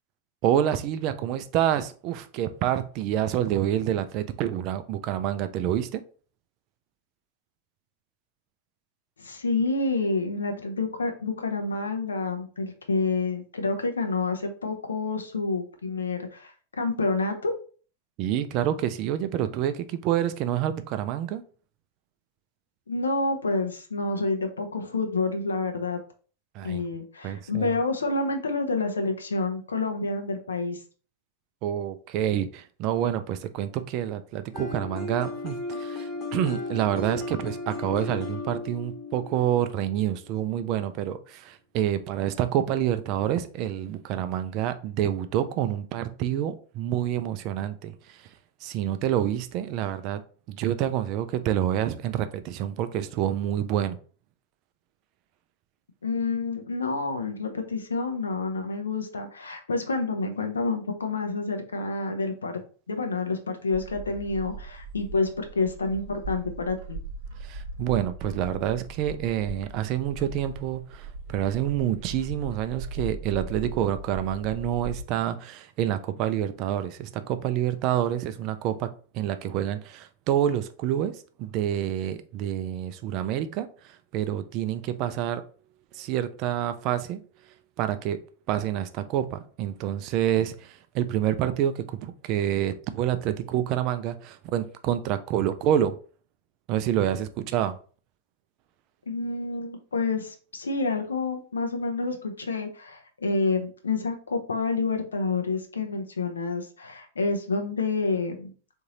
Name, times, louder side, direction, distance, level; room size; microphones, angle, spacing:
voice 1, 0.4-6.0 18.2-21.4 26.5-26.8 27.2-27.8 31.6-48.3 48.6-50.2 50.5-54.0 67.4-85.5 85.9-87.2 87.8-96.0 96.7-97.8, right 11 dB, 40° right, 0.3 m, -28 dB
voice 2, 9.2-17.5 22.9-26.0 26.6-30.8 56.0-62.6 62.9-67.0 99.1-108.5, left 3 dB, 75° left, 0.6 m, -28 dB
sound 1, 34.5-40.4, left 3 dB, 35° left, 1.0 m, -35 dB
Bird, 63.7-75.0, right 2 dB, 60° right, 0.9 m, -39 dB
3.6 x 2.7 x 3.0 m
figure-of-eight pair, 90°, 0 cm